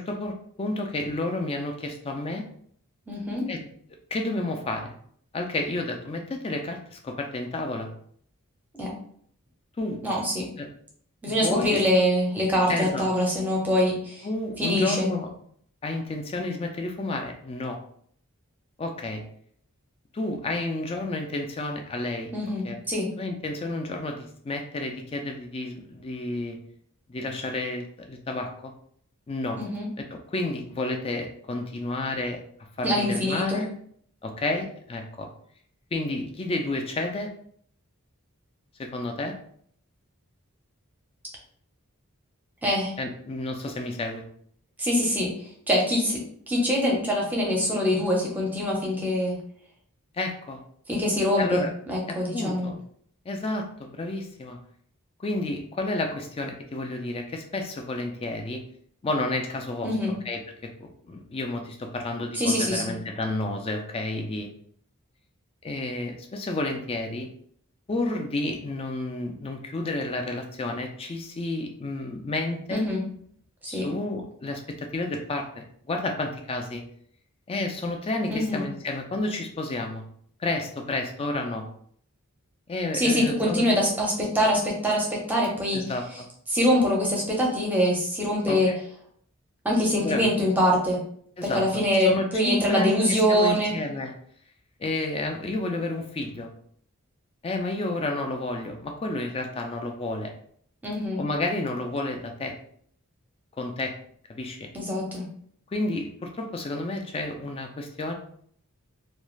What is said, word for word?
To punto che loro mi hanno chiesto a me Mh-mh. e che dobbiamo fare? Al che io ho detto: "Mettete le carte scoperte in tavola". Eh. Tu, No, sì. ehm, Bisogna vuoi scoprire le le carte a tavola, esatto. se no poi Tu un finisce. giorno hai intenzione di smettere di fumare? No. Okay. Tu hai un giorno intenzione a lei, okay, Mh-mh. tu hai Sì. intenzione un giorno di smettere di chiedergli di s di di lasciare il t il tabacco? No. Mh-mh. Ecco, quindi volete continuare a farvi del All'infinito. male? Okay, ecco. Quindi chi dei due cede? Secondo te? Eh. Eh, non so se mi segui. Sì, sì, sì. ceh chi s chi cede ceh alla fine nessuno dei due, si continua finché Ecco. finché si E allora rompe, e ecco, diciamo. appunto. Esatto, bravissima. Quindi qual è la questione che ti voglio dire? Che spesso e volentieri, mo non è il caso vostro, Mh-mh. okay, perché cu mhmm, io mo ti sto parlando di Sì, sì, cose sì, veramente sì. dannose, okay, di ehm, spesso e volentieri, pur di non non chiudere la relazione, ci si, mhmm, mente Mh-mh. Sì. sulle aspettative del partner. Guarda quanti casi: "Eh, sono tre anni che stiamo Mh-mh. insieme, quando ci sposiamo?" "Presto, presto, ora no." Eh, Sì, sì, tu ehm, continui ad quando as aspettare, aspettare, aspettare e poi Esatto. si rompono queste aspettative e si Okay. rompe anche il sentimento in Bravissima. parte, perché alla Esatto. fine Sono poi entra cinque la anni che stiamo delusione. insieme, ehm, io voglio avere un figlio. "Eh, ma io ora non lo voglio." Ma quello in realtà non lo vuole. O Mh-mh. magari non lo vuole da te, con te, capisci? Esatto. Quindi purtroppo secondo me c'è una questio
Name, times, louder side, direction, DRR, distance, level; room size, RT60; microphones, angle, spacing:
voice 1, 0.0-2.5 3.5-3.6 4.1-4.9 5.3-7.9 9.8-10.0 10.6-10.7 11.3-11.8 12.7-13.0 14.2-15.3 15.8-17.8 18.8-19.2 20.1-22.3 22.6-22.8 23.2-26.6 27.1-28.7 29.3-29.6 30.1-32.4 32.8-33.7 34.2-35.3 35.9-37.3 38.8-39.4 43.0-44.2 50.1-50.6 51.4-51.7 52.1-52.7 53.3-54.6 55.2-58.6 59.0-59.9 60.3-64.5 65.6-67.3 67.9-72.8 73.7-76.8 77.5-80.0 80.4-81.7 82.7-83.6 85.7-86.3 88.5-88.8 90.0-90.3 91.4-94.1 94.8-96.5 97.4-100.3 101.2-102.5 103.6-103.9 104.4-104.7 105.7-108.1, left 2 dB, 25° left, 4 dB, 0.4 m, -31 dB
voice 2, 3.1-3.4 8.7-8.9 10.0-10.5 11.2-14.2 14.6-15.1 22.3-23.1 29.6-29.9 32.8-33.6 42.6-42.9 44.8-45.3 45.7-46.2 46.5-49.3 50.9-52.7 59.8-60.1 62.4-62.8 72.7-73.0 73.6-73.9 78.3-78.6 82.9-85.8 86.5-88.7 89.6-91.0 91.4-93.7 100.8-101.2 104.7-105.2, equal, 10° right, -3 dB, 0.6 m, -24 dB
2.4 x 2.3 x 3.1 m, 0.62 s
head